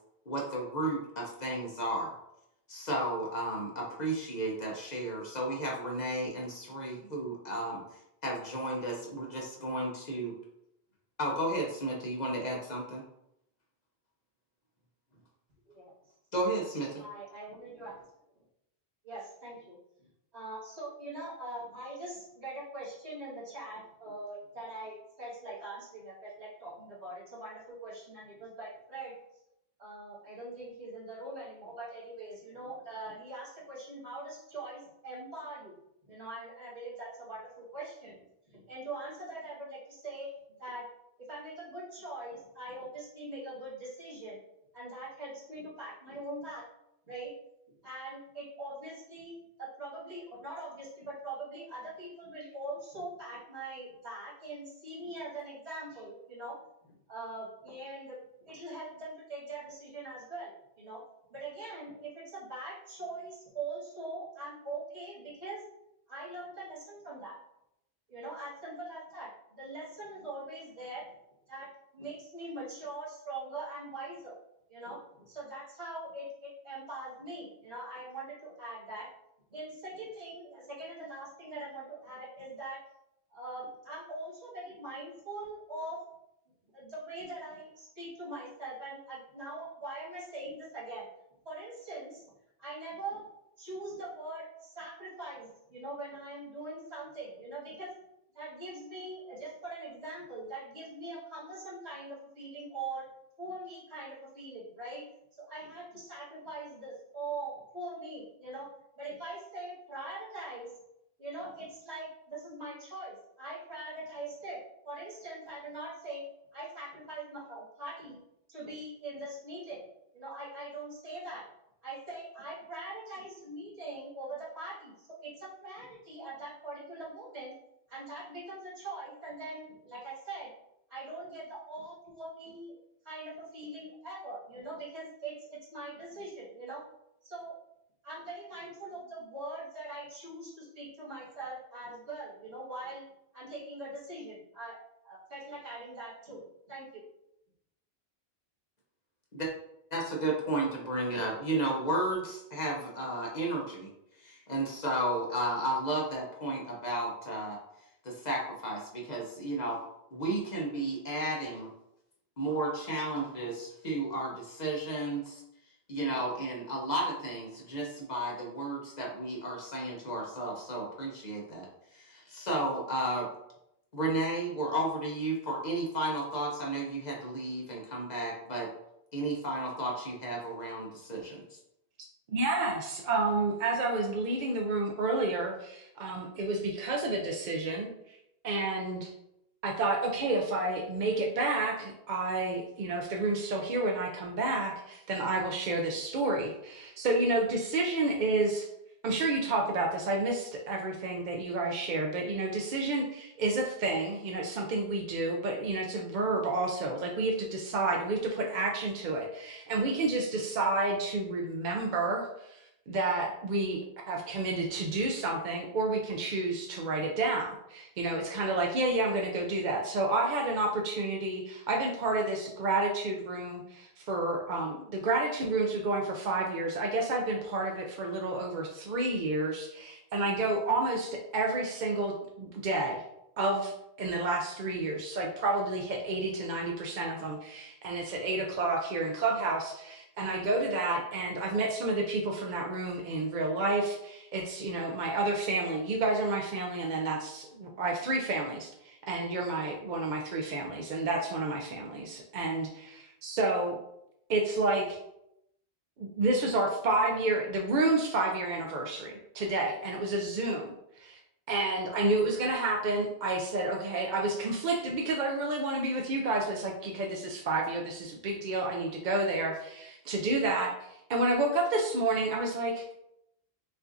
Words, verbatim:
what the root of things are. So um, appreciate that share. So we have Renee and Sri who um, have joined us. We're just going to, oh, go ahead, Smitha. You want to add something? Yes. Go ahead, Smitha. I, I wanted to ask. Yes, thank you. Uh, so, you know, um, I just read a question in the chat uh, that I felt like answering. I felt like talking about. It's a wonderful question, and it was by Fred. Uh, I don't think he's in the room anymore, but anyways, you know, uh, he asked a question: how does choice empower you? You know, and I believe that's a wonderful question. And to answer that, I would like to say that if I make a good choice, I obviously make a good decision, and that helps me to pat my own back, right? And it obviously, uh, probably, or not obviously, but probably other people will also pat my back and see me as an example, you know, uh, and it'll help them to take their decision as well, you know. But again, if it's a bad choice, also, I'm okay because I learned a lesson from that, you know, as simple as that. The lesson is always there that makes me mature, stronger, and wiser, you know. So that's how it, it empowers me, you know. I wanted to add that. And second thing, second and the last thing that I want to add is that um, I'm also very mindful of the way that I speak to myself. And uh, now, why am I saying this again? For instance, I never choose the word sacrifice, you know, when I am doing something, you know, because that gives me, just for an example, that gives me a cumbersome kind of a feeling or poor me kind of a feeling, right? So I had to sacrifice this, or poor me, you know. But if I say prioritize, you know, it's like this is my choice. I prioritized it. For instance, I will not say I sacrifice my uh, party to be in this meeting. You know, I, I don't say that. I say I prioritized meeting over the party. So it's a priority at that particular moment, and that becomes a choice. And then, like I said, I don't get the oh poor me kind of a feeling ever, you know, because it's it's my decision, you know. So I'm very mindful of the words that I choose to speak to myself as well, you know, while I'm taking a decision. I uh, felt like adding that too. Thank you. That, that's a good point to bring up. You know, words have uh, energy. And so uh, I love that point about uh, the sacrifice because, you know, we can be adding more challenges to our decisions, you know, and a lot of things just by the words that we are saying to ourselves. So appreciate that. So, uh, Renee, we're over to you for any final thoughts. I know you had to leave and come back, but any final thoughts you have around decisions? Yes. Um, as I was leaving the room earlier, um, it was because of a decision, and I thought, okay, if I make it back, I, you know, if the room's still here when I come back, then I will share this story. So, you know, decision is, I'm sure you talked about this. I missed everything that you guys shared, but, you know, decision is a thing, you know, it's something we do, but, you know, it's a verb also. Like we have to decide, we have to put action to it. And we can just decide to remember that we have committed to do something, or we can choose to write it down. You know, it's kind of like, yeah, yeah, I'm going to go do that. So I had an opportunity. I've been part of this gratitude room for, um, the gratitude rooms are going for five years. I guess I've been part of it for a little over three years. And I go almost every single day of in the last three years. So I probably hit eighty to ninety percent of them. And it's at eight o'clock here in Clubhouse. And I go to that, and I've met some of the people from that room in real life. It's, you know, my other family. You guys are my family, and then that's, I have three families, and you're my, one of my three families, and that's one of my families. And so it's like, this was our five year, the room's five year anniversary today, and it was a Zoom. And I knew it was going to happen. I said, okay, I was conflicted because I really want to be with you guys, but it's like, okay, this is five year, this is a big deal. I need to go there to do that. And when I woke up this morning, I was like,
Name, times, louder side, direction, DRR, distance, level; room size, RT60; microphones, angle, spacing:
voice 1, 0.3-2.1 2.7-7.8 8.2-10.3 11.2-13.0 16.3-17.0 149.3-149.5 149.9-153.9 154.2-157.6 158.0-159.8 160.1-161.7 162.4-165.4 165.9-173.3 173.9-178.7 179.1-181.6, right 1 dB, 45° left, -1 dB, 0.7 m, -33 dB
voice 2, 17.0-18.0 19.0-19.8 20.3-29.2 29.8-35.8 36.1-38.2 38.7-40.9 41.3-44.4 44.7-46.6 47.1-47.3 47.8-56.6 56.8-58.2 58.5-61.0 61.3-65.6 66.1-67.4 68.1-71.1 71.5-71.7 71.9-74.4 74.7-79.1 79.5-82.8 83.3-86.0 86.7-91.1 91.5-92.2 92.6-93.3 93.6-97.9 98.3-103.1 103.4-105.1 105.4-108.7 109.0-110.7 111.2-116.2 116.5-118.2 118.5-119.8 120.1-121.5 121.8-124.9 125.2-127.5 127.9-130.5 130.9-132.8 133.1-136.8 137.2-137.6 138.0-143.0 143.3-146.4 146.7-147.0, right 2 dB, 80° right, -7 dB, 1.9 m, -42 dB
voice 3, 182.3-188.2 188.4-189.1 189.6-198.7 199.0-233.0 233.4-233.7 234.0-253.8 254.3-255.0 256.0-261.2 261.5-272.8, right 2 dB, 55° right, 1 dB, 0.6 m, -30 dB
5.5 x 2.5 x 2.5 m, 0.81 s
omnidirectional pair, 1.1 m